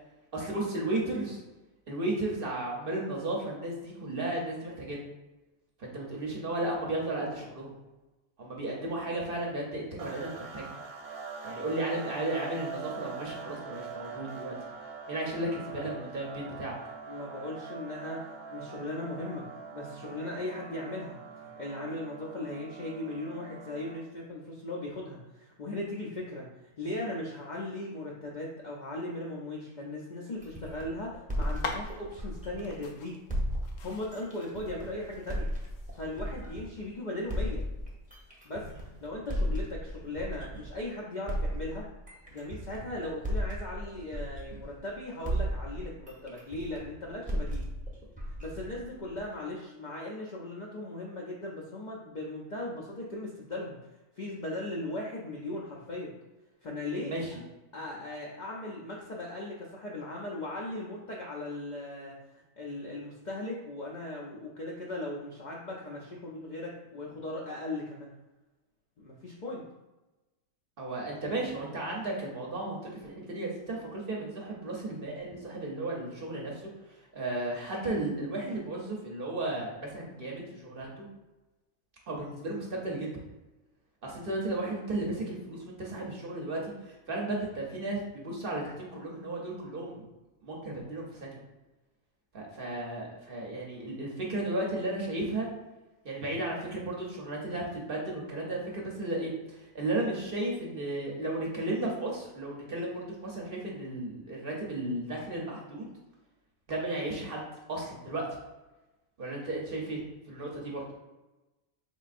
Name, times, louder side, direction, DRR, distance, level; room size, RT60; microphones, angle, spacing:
voice 1, 0.3-1.4 1.9-5.0 5.8-7.7 8.4-10.6 11.4-14.6 15.1-16.8 57.1-57.3 70.8-76.6 77.1-81.1 82.1-83.1 84.0-90.0 90.4-91.4 92.3-95.5 96.0-105.9 106.7-107.4 107.7-108.3 109.2-110.8, right 2 dB, 50° right, -2 dB, 0.9 m, -34 dB
sound 1, 10.0-24.2, right 5 dB, 75° right, 0.9 m, -43 dB
voice 2, 17.1-18.3 18.5-19.5 19.7-33.2 33.8-35.5 35.9-37.7 38.4-41.8 42.3-47.7 48.4-53.8 54.2-56.1 56.6-57.1 57.7-68.1 69.0-69.6, left 1 dB, 55° left, -4 dB, 0.5 m, -38 dB
sound 2, 30.4-32.8 33.3-36.8 37.3-40.8 41.3-44.9 45.2-49.3, equal, 10° right, 0.6 m, -35 dB
sound 3, 31.4-39.1, left 4 dB, 75° left, 0.9 m, -45 dB
4.3 x 3.5 x 2.5 m, 1.1 s
omnidirectional pair, 1.4 m